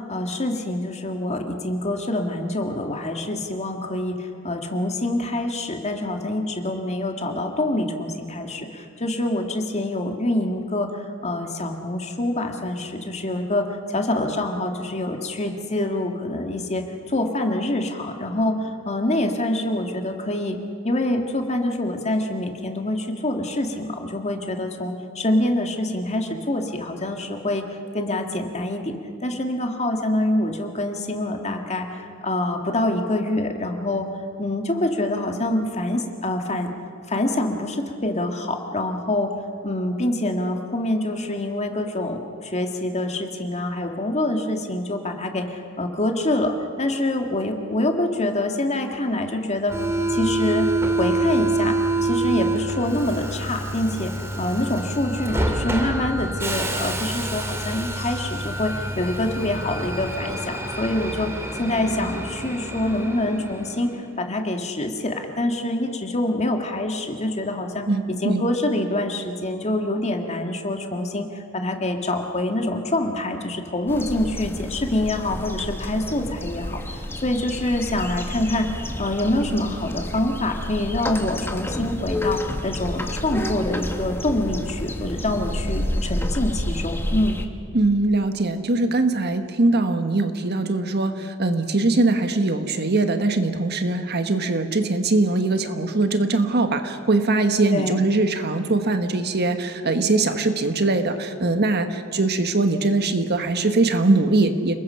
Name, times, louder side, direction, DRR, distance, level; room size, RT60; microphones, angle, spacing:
voice 1, 0.1-4.2 4.4-10.9 11.2-20.6 20.8-27.6 27.9-28.9 29.2-34.1 34.4-36.7 37.1-39.3 39.6-49.8 50.1-50.7 51.0-51.8 52.0-54.1 54.4-61.3 61.6-67.9 68.2-78.7 79.0-87.4 97.7-98.0, left 1 dB, 35° left, 4 dB, 2.0 m, -25 dB
Subway metro underground, 49.7-64.0, right 2 dB, 15° right, 2.1 m, -27 dB
voice 2, 67.9-68.4 87.7-104.8, right 2 dB, 50° right, 8 dB, 1.4 m, -21 dB
sound 1, 73.9-87.5, left 1 dB, 10° left, 1.3 m, -29 dB
29.5 x 20.5 x 5.7 m, 2.3 s
head